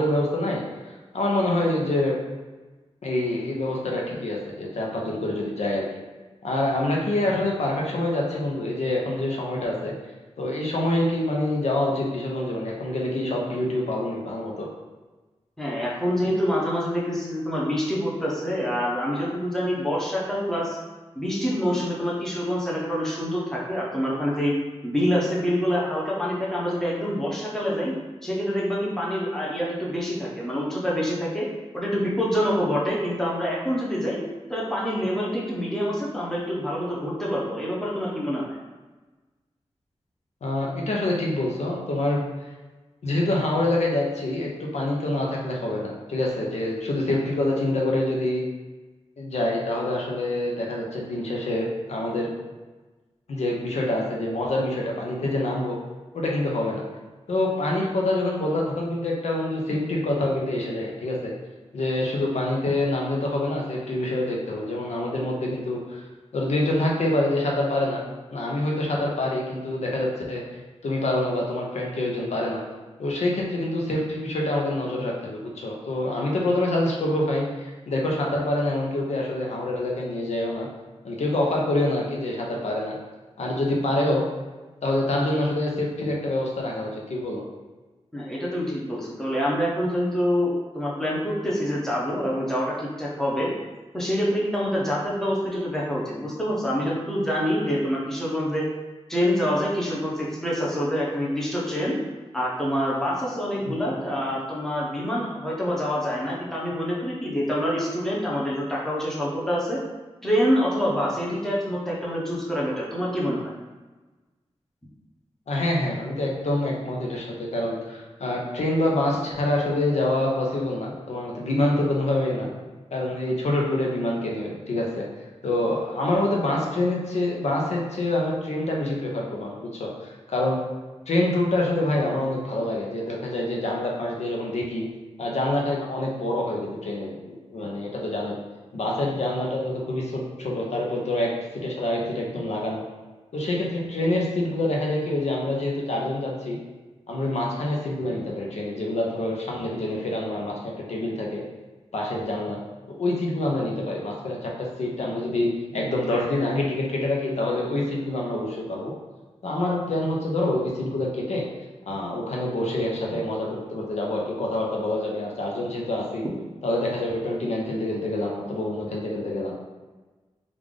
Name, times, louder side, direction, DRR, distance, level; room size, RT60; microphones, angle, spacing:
voice 1, 0.0-2.2 3.0-5.9 6.4-9.9 10.4-14.7 40.4-42.2 43.0-48.4 49.2-52.3 53.3-55.8 56.1-56.8 57.3-61.3 61.7-66.0 66.3-68.0 68.3-70.4 70.8-72.6 73.0-80.7 81.0-83.0 83.4-84.2 84.8-87.4 103.6-103.9 115.5-122.5 122.9-125.1 125.4-130.6 131.1-134.8 135.2-138.4 138.7-142.8 143.3-146.6 147.1-151.4 151.9-152.6 152.9-158.9 159.4-161.4 161.9-166.2 166.6-169.5, left 1 dB, 85° left, -2 dB, 0.6 m, -26 dB
voice 2, 15.6-20.8 21.2-24.5 24.8-27.9 28.2-31.5 31.7-34.2 34.5-38.6 88.1-93.5 93.9-98.7 99.1-102.0 102.3-109.8 110.2-113.5, equal, 5° left, -5 dB, 0.8 m, -26 dB
3.3 x 2.4 x 3.6 m, 1.2 s
wide cardioid pair, 120°, 11 cm